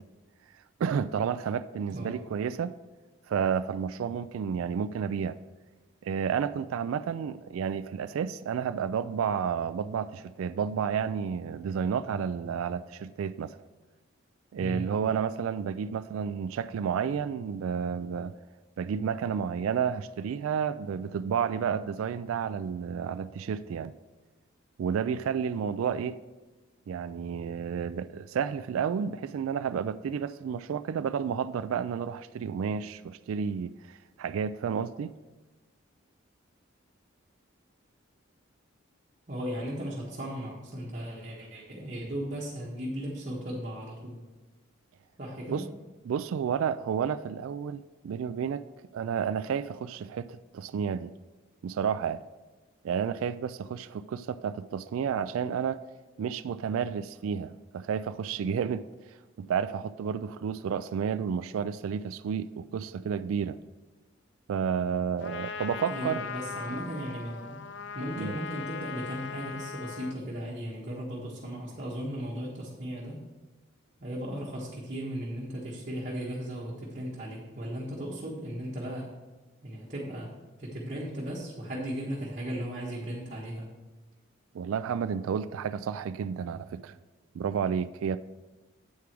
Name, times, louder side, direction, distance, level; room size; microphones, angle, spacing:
voice 1, 0.8-2.7 3.3-5.4 6.0-13.6 14.5-18.3 18.8-23.9 24.8-26.2 26.9-35.1 45.5-45.6 46.1-48.6 48.9-51.1 51.6-52.2 52.8-55.8 56.2-58.8 59.4-63.6 64.5-66.2 68.2-68.4 84.5-87.0 87.3-88.2, right 7 dB, 85° right, 0.3 m, -31 dB
voice 2, 39.3-44.2 45.2-45.6 65.9-67.6 67.9-73.2 74.0-79.1 79.6-80.3 80.6-83.7, equal, 40° right, 1.3 m, -36 dB
Trumpet, 65.2-70.2, left 6 dB, 60° left, 0.4 m, -39 dB
8.4 x 4.8 x 5.9 m
head